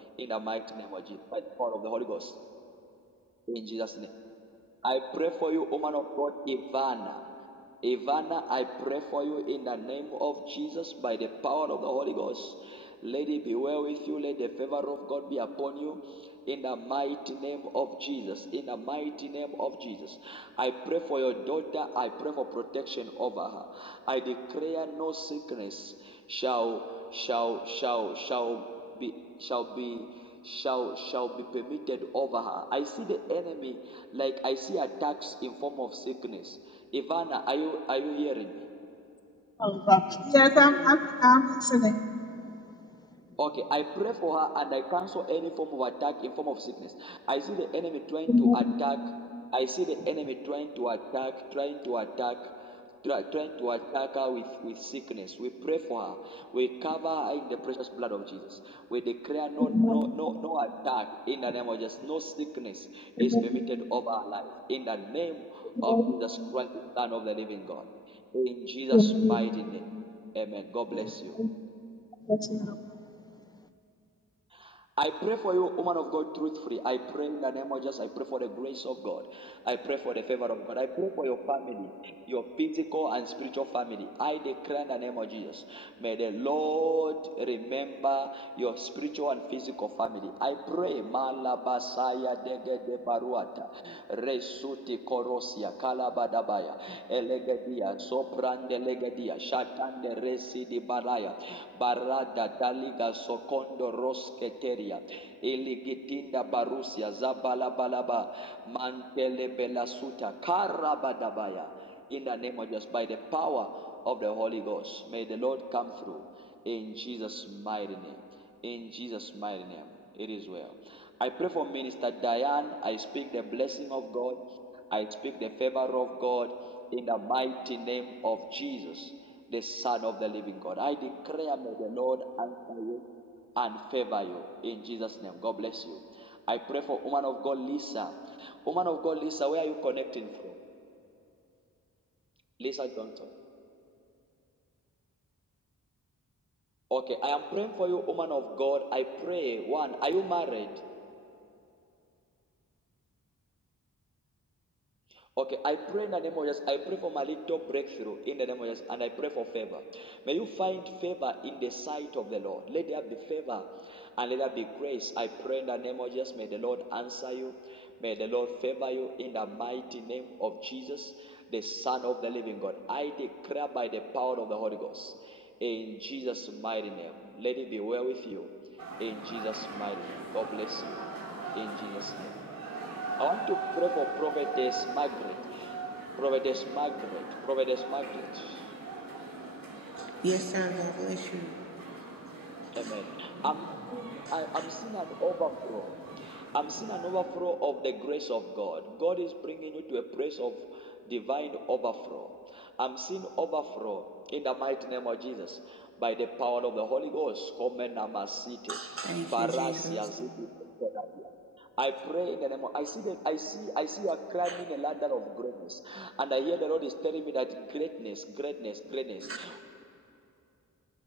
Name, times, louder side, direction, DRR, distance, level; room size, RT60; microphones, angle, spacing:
voice 1, 0.2-2.3 3.5-4.1 4.8-7.2 7.8-28.7 28.9-29.1 29.4-38.7 43.4-49.0 49.5-52.4 52.6-52.8 53.0-66.7 66.9-69.8 70.3-71.4 74.5-111.7 112.1-116.2 116.7-118.2 118.6-124.4 124.9-126.5 126.9-129.1 129.5-133.0 133.6-140.6 142.6-143.3 146.9-150.7 155.4-178.5 179.0-181.0 181.5-182.3 183.2-185.8 186.2-188.7 192.8-195.9 196.2-204.0 204.3-208.8 209.3-210.5 210.8-211.2 211.6-219.6, right 2 dB, 15° right, 8 dB, 1.2 m, -33 dB
voice 2, 39.6-42.0 48.3-48.7 59.6-60.1 63.2-63.4 65.8-66.1 68.9-69.4 70.9-71.1 71.4-71.5 72.3-72.8, left 2 dB, 10° left, 11 dB, 0.9 m, -23 dB
sound 1, 178.8-197.2, right 3 dB, 90° right, 3.5 m, -40 dB
voice 3, 190.0-191.5 192.6-193.0 194.3-194.7 208.7-210.0 214.4-214.6 219.2-219.6, right 3 dB, 40° right, 7 dB, 1.6 m, -35 dB
24.5 x 19.5 x 6.0 m, 2.7 s
wide cardioid pair, 90°, 34 cm